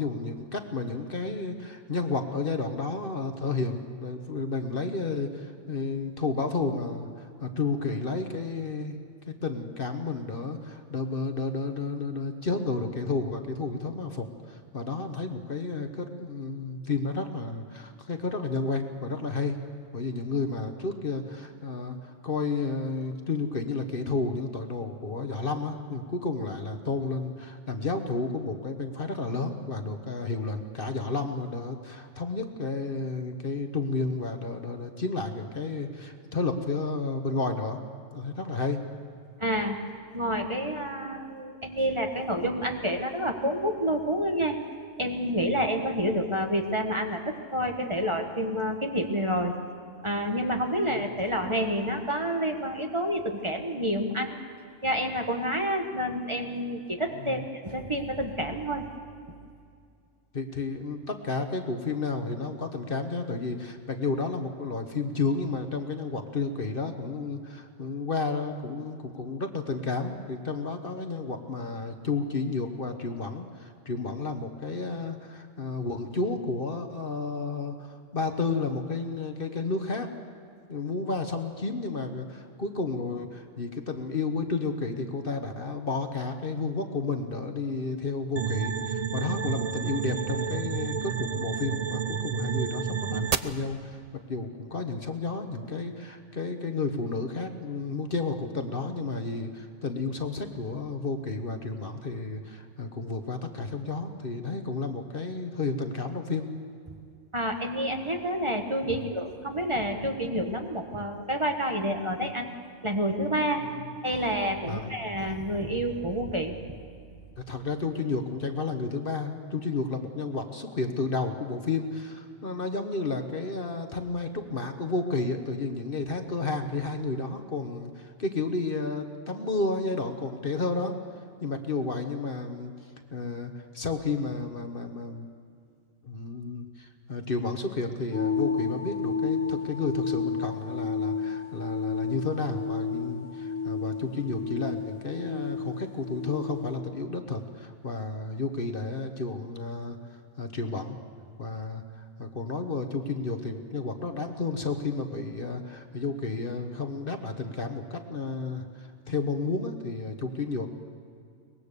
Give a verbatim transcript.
dùng những cách mà những cái nhân vật ở giai đoạn đó thể hiện bằng lấy thù báo thù, mà Trư Kỳ lấy cái cái tình cảm mình đỡ đỡ đỡ đỡ đỡ, đỡ, đỡ, đỡ chớ ngự được kẻ thù, và kẻ thù thấm mà phục. Và đó thấy một cái kết phim nó rất là cái kết rất là nhân văn và rất là hay. Bởi vì những người mà trước uh, coi uh, Trương Du Kỵ như là kẻ thù, như tội đồ của Võ Lâm á, nhưng cuối cùng lại là tôn lên làm giáo chủ của một cái bang phái rất là lớn, và được uh, hiệu lệnh cả Võ Lâm để thống nhất cái cái Trung Nguyên và để, để, để chiến lại những cái thế lực phía bên ngoài nữa. Tôi thấy rất là hay. À, ngoài cái uh, em nghĩ là cái nội dung anh kể nó rất là cuốn hút, lôi cuốn đó nha. Em nghĩ là em có hiểu được uh, vì sao mà anh lại thích coi cái thể loại phim uh, kiếm hiệp này rồi. À, nhưng mà không biết là thể loại này thì nó có liên quan yếu tố như tình cảm nhiều không anh? Do em là con gái á, nên em chỉ thích xem những cái phim có tình cảm thôi. Thì, thì tất cả cái bộ phim nào thì nó không có tình cảm chứ, tại vì mặc dù đó là một loại phim chướng, nhưng mà trong cái nhân vật Trương Du Kỵ đó cũng, cũng qua cũng, cũng cũng rất là tình cảm. Thì trong đó có cái nhân vật mà Chu Chỉ Nhược và Triệu Mẫn. Triệu Mẫn là một cái uh, quận chúa của uh, Ba Tư, là một cái cái cái nước khác muốn va xâm chiếm, nhưng mà cuối cùng rồi vì cái tình yêu với Trương Du Kỵ thì cô ta đã bỏ cả cái vương quốc của mình để đi theo Vô Kỵ, và đó cũng là một tình yêu đẹp trong cái kết cục của bộ phim. Và cuối cùng hai người đó sống rất hạnh phúc bên nhau, mặc dù cũng có những sóng gió, những cái cái cái người phụ nữ khác muốn chen vào cuộc tình đó, nhưng mà vì tình yêu sâu sắc của Vô Kỵ và Triệu Mẫn thì cũng vượt qua tất cả sóng gió. Thì đấy cũng là một cái thể hiện tình cảm trong phim. À, em nghe anh nhắc tới là Chu Chỉ Nhược, không biết là Chu Chỉ Nhược đóng một uh, cái vai trò gì để ở đây anh, là người thứ ba hay là cũng à. là người yêu của Vô Kỵ? Thật ra Chu Chỉ Nhược cũng chẳng phải là người thứ ba. Chu Chỉ Nhược là một nhân vật xuất hiện từ đầu của bộ phim. Nó, nó giống như là cái uh, thanh mai trúc mã của Vô Kỵ. Tự nhiên những ngày tháng cơ hàng thì hai người đó còn cái kiểu đi uh, tắm mưa giai đoạn còn trẻ thơ đó. Nhưng mặc dù vậy nhưng mà uh, sau khi mà, mà, mà, mà Triệu Mẫn xuất hiện thì Vô Kỵ mới biết được cái thực cái người thực sự mình cần là là là là, là như thế nào. Và và Chu Chỉ Nhược chỉ là những cái khoảnh khắc của tuổi thơ, không phải là tình yêu đích thực. Và Vô Kỵ đã chuộng uh, Triệu Mẫn. Và, và còn nói về Chu Chỉ Nhược thì nhân vật đó đáng thương, sau khi mà bị uh, Vô Kỵ không đáp lại tình cảm một cách uh, theo mong muốn thì uh, Chu Chỉ Nhược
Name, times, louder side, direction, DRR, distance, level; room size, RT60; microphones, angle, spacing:
voice 1, 0.0-9.0 9.3-19.6 19.9-37.8 38.1-38.8 50.9-51.0 57.2-57.5 60.3-80.1 80.7-94.0 94.3-106.5 108.9-109.0 113.8-113.9 114.7-114.9 117.5-130.9 131.4-132.7 133.1-135.3 136.0-151.0 151.4-151.8 152.2-160.7, left 3 dB, 50° left, 6 dB, 1.4 m, -32 dB
voice 2, 39.4-39.8 40.1-44.6 45.0-49.6 50.0-54.3 54.8-58.9 107.3-112.5 112.8-113.6 114.0-116.5, equal, 25° right, 3 dB, 1.4 m, -28 dB
independent pink noise ringa, 88.4-93.4, right 7 dB, 40° right, 0.6 m, -30 dB
sound 1, 138.1-146.8, left 6 dB, 90° left, 1.9 m, -31 dB
23.5 x 20.0 x 6.8 m, 2.3 s
omnidirectional pair, 1.3 m